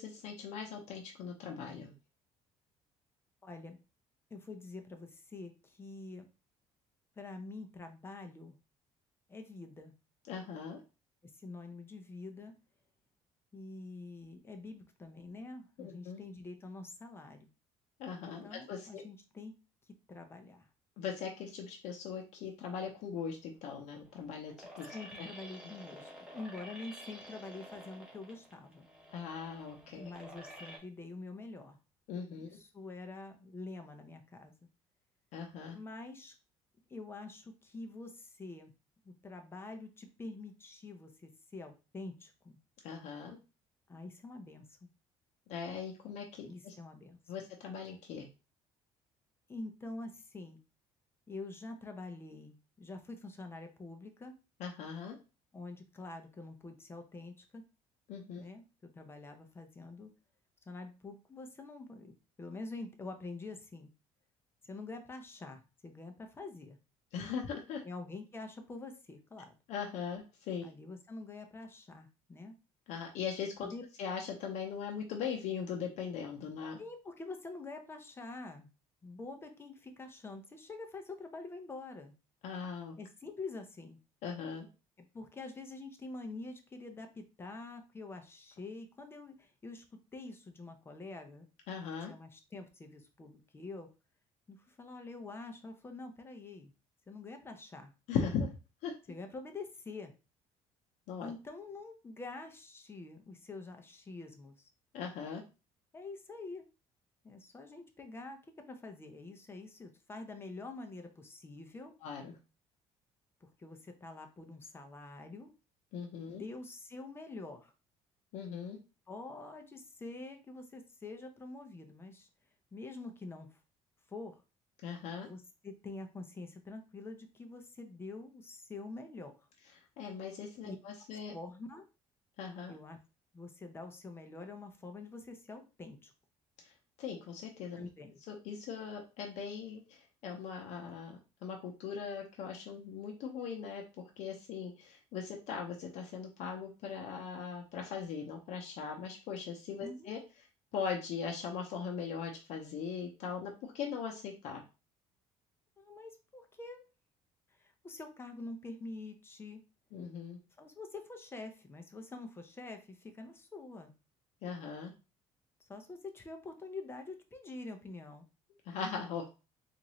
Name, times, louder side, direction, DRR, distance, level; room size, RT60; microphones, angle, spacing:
voice 1, 0.0-1.9 10.3-10.8 15.8-16.2 18.0-19.0 21.0-24.9 29.1-30.1 32.1-32.5 35.3-35.8 42.8-43.4 45.5-46.7 47.3-48.3 54.6-55.2 58.1-58.4 67.1-67.8 69.7-70.7 72.9-73.7 74.0-76.8 82.4-83.0 84.2-84.7 91.7-92.1 98.1-98.5 98.8-98.9 101.1-101.3 104.9-105.4 112.0-112.3 115.9-116.4 118.3-118.8 124.8-125.3 130.0-131.3 132.4-132.7 136.6-136.7 137.0-137.8 138.3-143.8 144.2-150.2 150.7-154.6 159.9-160.4 164.4-164.9 168.7-169.3, left 6 dB, 75° left, 1 dB, 0.7 m, -40 dB
voice 2, 3.4-3.8 4.3-6.3 7.2-8.6 9.3-9.9 11.4-12.5 13.5-17.5 18.4-19.5 20.1-20.7 24.9-28.9 29.9-31.8 32.3-34.5 35.7-36.3 36.9-38.7 39.0-42.6 43.9-44.9 46.4-47.2 49.5-50.6 51.3-54.4 55.5-57.6 58.4-58.6 59.0-60.1 60.7-63.9 64.6-66.8 67.8-69.5 70.6-72.5 73.6-73.8 76.8-78.7 79.0-82.1 83.0-84.0 85.0-89.8 90.1-91.5 92.0-93.9 94.5-96.7 97.1-97.9 99.1-100.1 101.2-104.7 105.9-106.6 107.2-111.9 113.4-115.5 116.3-117.7 119.1-122.3 122.7-123.5 124.1-124.4 125.2-129.3 130.7-130.8 131.3-131.8 132.7-133.0 133.3-136.1 137.8-138.1 149.8-150.1 155.8-156.8 157.6-159.6 160.6-163.9 165.7-168.3, left 3 dB, 20° left, 6 dB, 0.6 m, -46 dB
sound 1, 23.3-30.8, equal, 5° right, 1.2 m, -51 dB
3.8 x 2.5 x 3.0 m, 0.30 s
cardioid pair, 130°, 12 cm